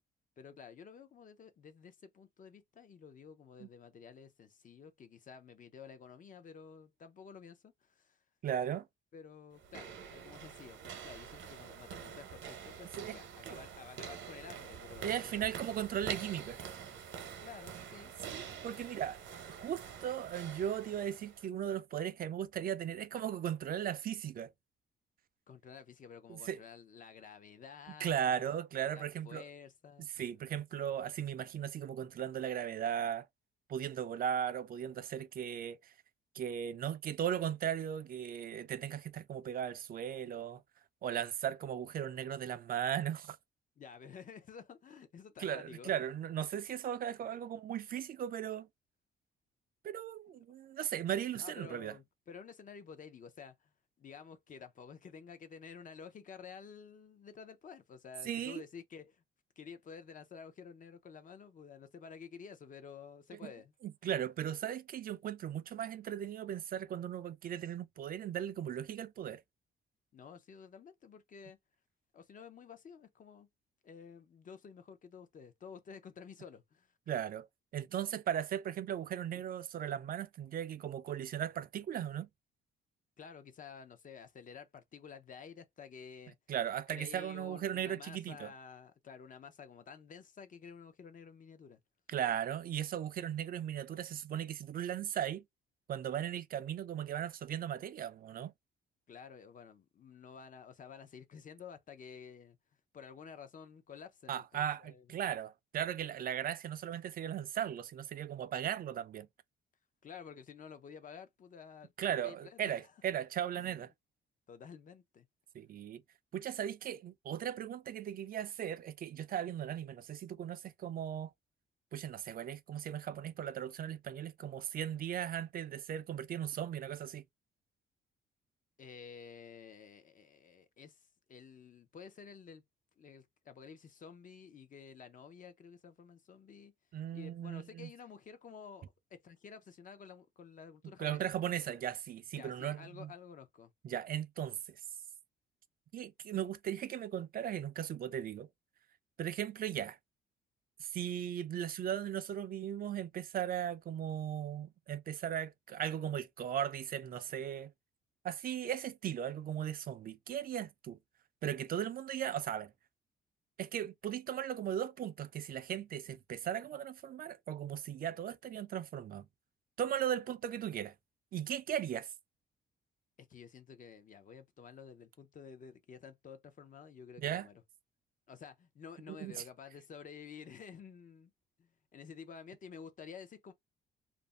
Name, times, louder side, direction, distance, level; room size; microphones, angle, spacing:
voice 1, 0.4-8.2 9.1-15.5 16.0-16.2 17.4-18.1 18.6-18.8 25.5-28.5 28.9-30.1 43.8-45.9 47.2-47.3 50.4-50.5 51.4-53.7 54.0-59.2 59.6-63.7 70.1-71.6 72.1-73.5 73.8-76.9 83.2-86.4 86.9-91.8 99.1-102.6 102.9-105.1 110.0-112.9 113.6-113.8 114.5-115.3 128.8-131.0 131.3-132.6 133.0-136.7 137.1-141.2 142.4-143.7 173.2-177.6 178.3-181.3 181.6-183.5, left 6 dB, 40° left, 0.6 m, -52 dB
voice 2, 8.4-8.9 13.0-13.2 13.5-13.6 15.0-16.6 18.2-19.2 19.5-24.5 26.3-26.6 28.0-29.4 30.2-33.3 33.7-35.9 36.3-40.6 41.0-43.4 45.4-48.7 49.8-51.9 58.2-58.6 63.4-63.5 63.8-69.4 77.1-77.5 77.7-82.3 86.5-88.5 92.1-95.4 95.9-98.5 104.3-109.3 112.0-113.9 115.5-116.0 116.3-121.3 121.9-127.2 136.9-137.9 141.0-143.1 143.8-144.8 145.9-148.5 149.2-150.0 150.8-157.7 158.2-161.0 161.4-162.7 163.6-169.3 169.8-170.9 171.3-172.1 177.2-177.5 179.1-179.4, right 10 dB, 45° right, 0.4 m, -37 dB
sound 1, 9.5-21.5, right 7 dB, 70° right, 0.8 m, -46 dB
2.5 x 2.0 x 3.1 m
cardioid pair, 90°, 20 cm